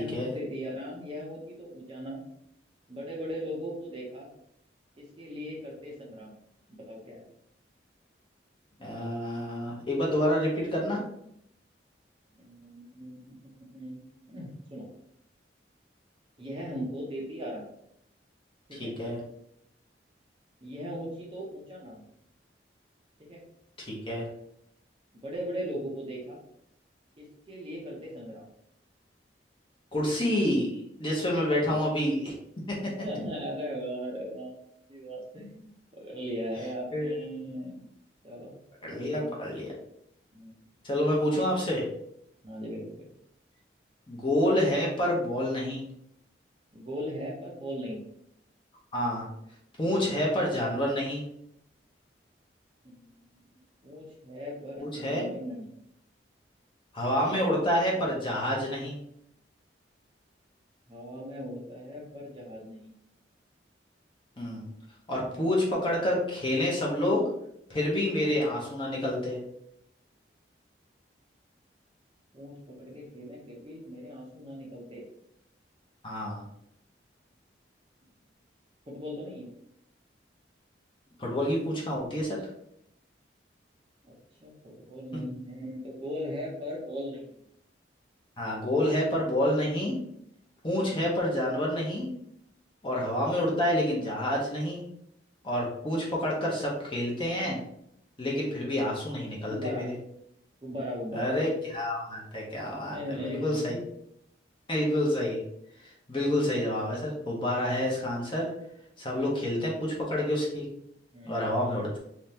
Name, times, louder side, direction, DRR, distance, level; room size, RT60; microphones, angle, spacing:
voice 1, 0.0-2.3 2.9-4.3 5.0-6.4 6.7-7.2 12.4-13.3 13.7-14.0 14.3-14.9 16.4-17.7 18.7-18.9 20.6-22.0 23.2-23.4 25.1-26.4 27.2-28.5 31.6-32.2 33.0-37.9 38.2-38.6 38.9-39.3 40.3-40.7 42.4-43.1 46.7-48.0 49.8-50.2 52.8-53.1 53.8-55.7 57.2-57.3 60.9-62.9 65.3-65.5 72.3-75.0 78.9-79.5 84.0-84.1 84.4-87.5 99.4-99.9 100.6-101.3 102.9-103.8 111.1-111.5, equal, 30° right, -2 dB, 0.7 m, -38 dB
voice 2, 8.8-11.0 18.7-19.2 23.8-24.3 29.9-32.3 32.7-32.8 36.9-37.1 38.8-39.7 40.8-41.8 44.1-45.9 48.9-49.3 49.8-51.2 54.8-55.3 56.9-59.0 64.4-64.7 65.1-67.3 67.7-69.4 76.0-76.4 81.2-82.4 88.4-89.9 90.6-92.1 92.8-94.8 95.4-97.6 98.2-99.8 101.1-103.8 104.7-105.4 105.8-108.5 109.0-110.7 111.3-112.0, left 1 dB, 30° left, -3 dB, 0.9 m, -28 dB
3.4 x 2.8 x 2.8 m, 0.74 s
head